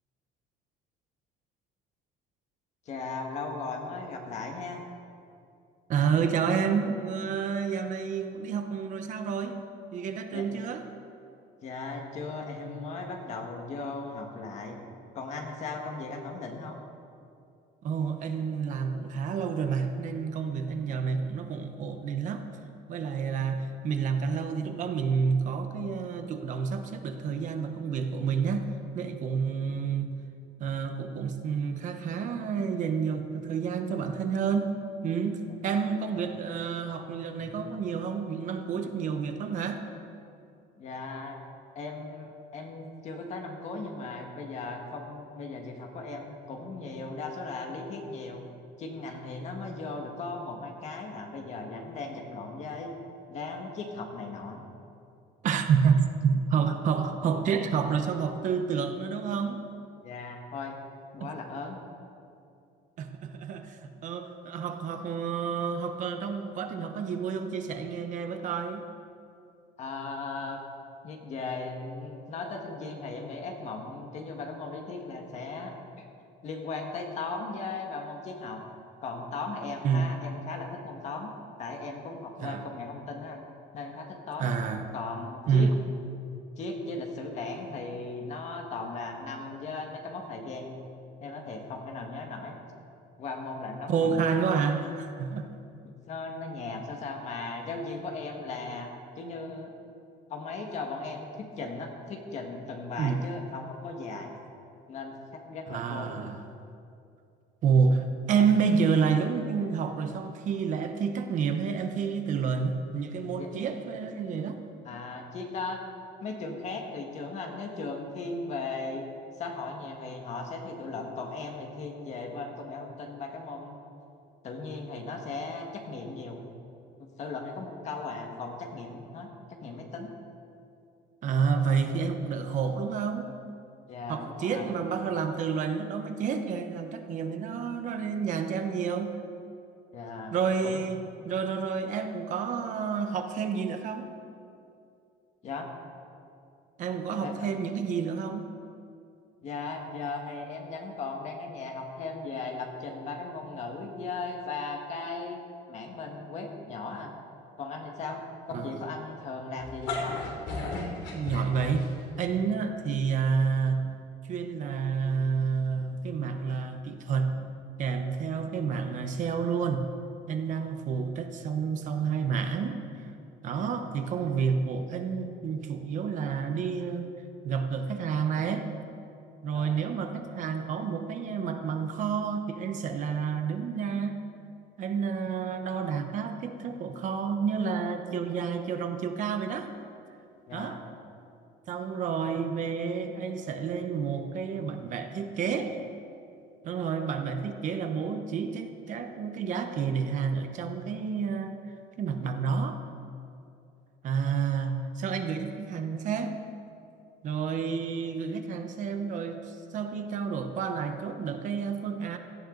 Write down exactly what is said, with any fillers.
Chào, lâu rồi mới gặp lại ha. Ờ, chào em, ờ, dạo này đi học rồi sao rồi? Thì ra Dạ, trường chưa? dạ chưa, em mới bắt đầu vô học lại. Còn anh sao, công việc anh ổn định không? Ồ, anh làm cũng khá lâu rồi mà, nên công việc anh dạo này cũng nó cũng ổn định lắm. Với lại là mình làm càng lâu thì lúc đó mình có cái ờ, chủ động sắp xếp được thời gian và công việc của mình nhá. Nên anh cũng ờ, cũng cũng khá khá dành nhiều thời gian cho bản thân hơn. Ừ. Em công việc ờ, học đợt này có có nhiều không? Những năm cuối chắc nhiều việc lắm hả? Dạ, em em chưa có tới năm cuối nhưng mà bây giờ không bây giờ việc học của em cũng nhiều, đa số là lý thuyết nhiều. Chuyên ngành thì nó mới vô được có một hai cái à, bây giờ vẫn đang vật lộn với đám triết học này nọ. học học học triết học rồi xong học tư tưởng nữa đúng không? Dạ, thôi, quá là ớn. ờ, học học ờ, học ờ, trong quá trình học có gì vui không, chia sẻ nghe nghe với coi. À, như về nói tới sinh viên thì em nghĩ ác mộng kiểu như ba cái môn lý thuyết là sẽ liên quan tới toán với ba môn triết học. Còn toán thì em Ừ. khá em khá là thích môn toán, tại em cũng học bên à công nghệ thông tin á, nên em khá thích toán. à Còn ừ. triết triết với lịch sử đảng thì nó toàn là năm với mấy cái mốc thời gian, em nói thiệt không thể nào nhớ nổi. Qua môn là nó Khô khan quá à. nó nó nhàm sao sao mà giáo viên của em là kiểu như ông ấy cho bọn em thuyết trình á, thuyết trình từng Ừ. bài chứ ông không có dạy, nên chắc rất là khô. à Ồ, em bây giờ là giống như học rồi xong thi là em thi trắc nghiệm hay em thi tự luận những cái môn Dạ, triết với cái gì đó? à chiếc đó mấy trường khác tùy trường anh, nếu trường thiên về xã hội nhiều thì họ sẽ thi tự luận, còn em thì thiên về bên công nghệ thông tin, ba cái môn tự nhiên thì nó sẽ trắc nghiệm nhiều. Tự luận thì có một câu à, còn trắc nghiệm hết, trắc nghiệm máy tính. À vậy thì em cũng đỡ khổ đúng không? Dạ Học đúng triết rồi. mà bắt đầu làm tự luận lúc đó mới chết, rồi làm trắc nghiệm thì nó nó nhàn cho em nhiều. Dạ rồi cũng rồi rồi rồi em cũng có học thêm gì nữa không? dạ. Em cũng có học thêm những cái gì nữa không? Dạ, giờ thì em vẫn còn đang ở nhà học thêm về lập trình ba cái ngôn ngữ với và cái mảng bên web nhỏ à. Còn anh thì sao? Công việc của À, anh thường làm gì vậy? giỏi vậy. Anh á, thì à, chuyên là cái mảng là kỹ thuật kèm theo cái mảng là sale luôn. Anh đang phụ trách song song hai mảng. Đó thì công việc của anh chủ yếu là đi gặp gỡ khách hàng này, rồi nếu mà khách hàng có một cái mặt bằng kho thì anh sẽ là đứng ra anh à, đo đạc các kích thước của kho như là chiều dài, chiều rộng, chiều cao vậy đó. Dạ, Đó, xong rồi về anh sẽ lên một cái bản vẽ thiết kế. Đúng rồi, bản vẽ thiết kế là bố trí các các cái giá trị để hàng ở trong cái à, cái mặt bằng đó. À sau anh gửi cho khách hàng xem, rồi gửi khách hàng xem rồi sau khi trao đổi qua lại chốt được cái phương án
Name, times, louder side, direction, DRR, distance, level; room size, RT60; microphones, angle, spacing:
voice 1, 2.9-4.8 10.3-10.4 11.6-14.8 15.1-16.8 36.1-36.2 37.4-37.5 40.8-41.4 41.8-48.4 48.8-52.9 53.3-54.7 60.0-60.8 61.1-61.8 69.8-70.6 71.0-76.1 76.4-78.6 79.0-81.3 81.6-83.4 83.7-84.5 84.9-85.7 86.6-90.8 91.2-92.6 93.2-94.2 96.1-98.9 99.2-99.7 100.3-104.3 104.9-106.1 113.4-113.5 114.8-115.8 116.2-119.1 119.4-123.8 124.4-126.4 127.0-130.1 133.9-134.7 139.9-140.3 140.6-140.8 145.4-145.7 147.2-147.3 149.4-155.4 155.7-157.2 157.6-160.2 173.5-173.7 179.5-179.8 190.5-190.8, left 3 dB, 40° left, 2 dB, 1.7 m, -37 dB
voice 2, 5.9-9.6 9.9-10.8 17.8-22.4 22.9-30.1 30.6-34.7 35.0-39.8 55.4-59.6 61.2-61.3 63.0-68.8 79.8-80.1 82.4-82.6 84.4-84.9 85.5-85.8 93.9-95.5 103.0-103.2 105.7-106.4 107.6-114.6 131.2-133.3 134.1-139.2 140.3-144.1 146.8-148.5 158.5-158.8 161.1-161.9 162.2-163.9 164.2-167.4 167.8-169.9 170.3-173.1 173.4-177.1 177.4-178.7 179.4-184.2 184.8-189.7 190.5-190.8 191.7-195.8 196.6-201.5 202.0-202.8 204.0-206.4 207.2-212.2, right 6 dB, 45° right, 6 dB, 1.0 m, -29 dB
sound 1, 159.6-162.2, left 3 dB, 90° left, 3.1 m, -34 dB
17.0 x 14.5 x 4.0 m, 2.6 s
cardioid pair, 175°, 17 cm